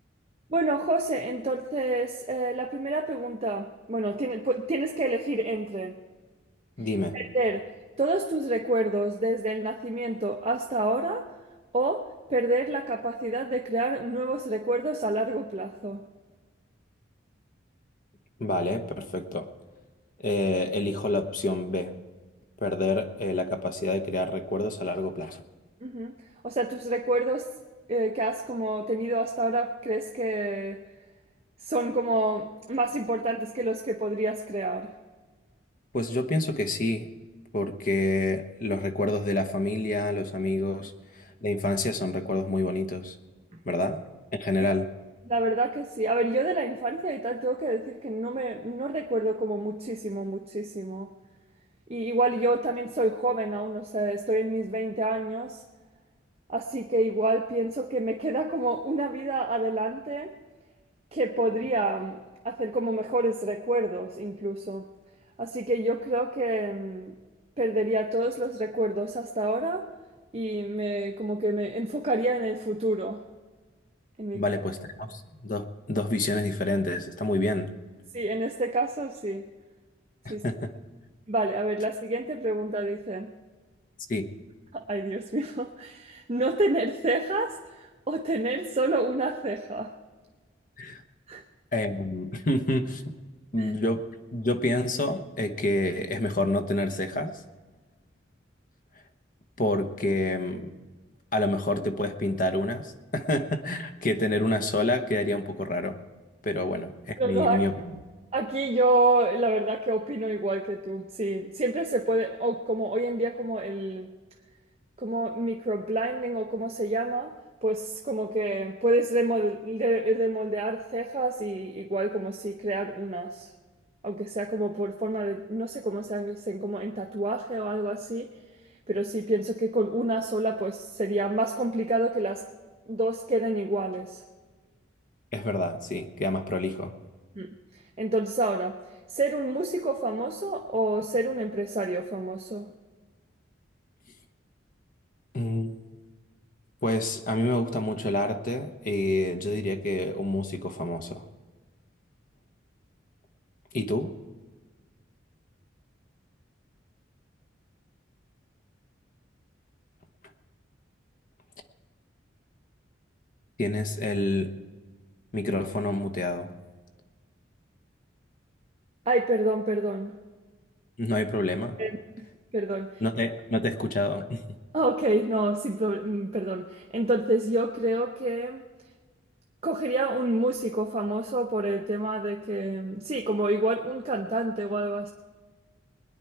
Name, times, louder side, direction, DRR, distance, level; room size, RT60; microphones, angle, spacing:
voice 1, 0.5-6.0 6.8-6.9 7.1-7.7 8.0-11.3 11.7-16.0 25.8-26.1 26.4-27.5 27.9-30.8 31.6-34.9 45.3-51.1 51.9-55.6 56.5-60.3 61.1-64.9 65.4-67.1 67.6-69.9 70.3-73.2 74.2-74.4 78.1-79.5 80.3-80.4 81.3-83.3 84.7-89.9 91.3-91.4 93.6-93.7 107.2-107.7 108.3-114.1 115.0-117.3 117.6-123.5 124.0-128.3 128.9-132.4 132.9-134.2 137.4-138.8 139.1-142.7 169.1-170.2 171.8-171.9 172.2-172.3 172.5-173.0 174.7-178.6 179.6-185.1, right 2 dB, 35° right, 3 dB, 0.8 m, -28 dB
voice 2, 6.8-7.2 18.4-19.5 20.2-21.9 22.6-25.4 35.9-37.1 37.5-43.2 43.6-44.0 44.3-44.9 74.3-77.7 80.2-80.7 84.1-84.3 90.8-91.0 91.7-93.0 93.5-94.0 94.3-97.4 99.6-100.7 101.3-106.0 106.4-107.7 135.3-136.9 145.3-145.8 146.8-151.3 153.7-154.1 163.6-164.5 165.3-166.5 171.0-171.8 173.0-174.4, left 1 dB, 45° left, 8 dB, 1.0 m, -28 dB
21.5 x 9.8 x 4.6 m, 1.3 s
head